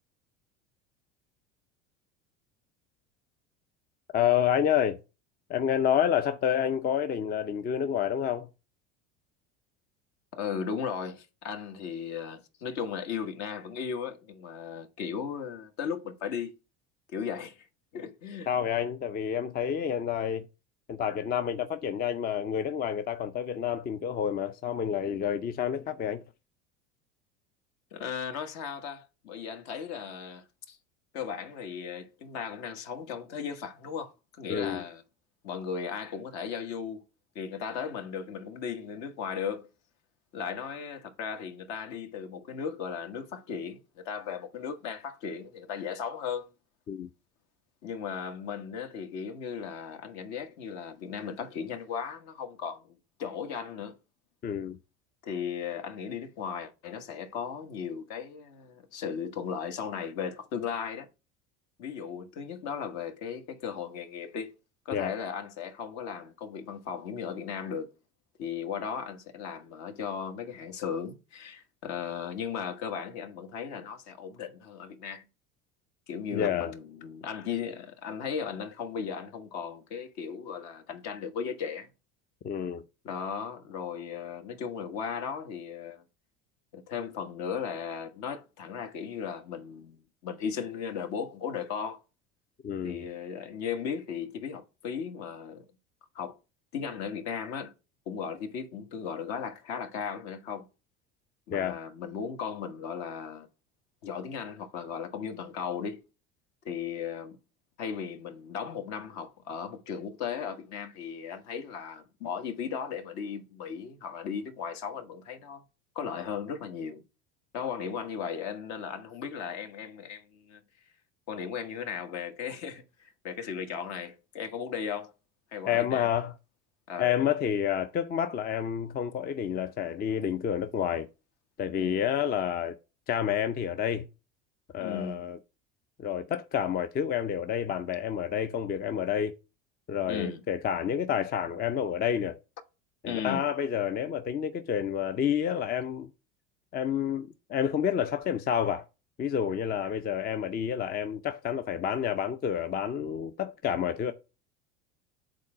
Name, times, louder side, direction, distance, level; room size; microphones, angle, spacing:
voice 1, 4.1-5.0 5.5-8.5 18.5-20.5 20.9-26.2 34.5-34.8 46.9-47.1 54.4-54.8 64.9-65.1 76.3-76.7 82.4-82.8 92.6-93.0 101.5-101.8 125.6-126.3 127.0-131.1 131.6-132.8 133.1-134.1 134.7-135.4 136.0-139.3 139.9-142.4 143.0-146.1 146.7-148.9 149.2-154.1, left 9 dB, 30° left, 0.5 m, -29 dB
voice 2, 10.4-16.5 17.1-17.7 17.9-18.9 27.9-30.8 31.1-35.0 35.4-37.0 37.3-39.7 40.3-46.5 47.8-54.0 55.2-61.1 61.8-64.5 64.8-67.9 68.4-75.3 76.1-81.9 83.0-86.0 86.7-92.0 92.8-95.7 96.1-96.4 96.7-97.7 98.1-100.7 101.5-103.5 104.0-106.0 106.6-107.4 107.8-115.6 115.9-117.0 117.5-120.6 121.3-125.1 125.5-126.1 126.9-127.2 131.8-132.1 134.8-135.2 140.1-140.4 143.0-143.5, left 7 dB, 60° left, 1.4 m, -36 dB
8.2 x 3.9 x 4.9 m
hypercardioid pair, 90°, 30 cm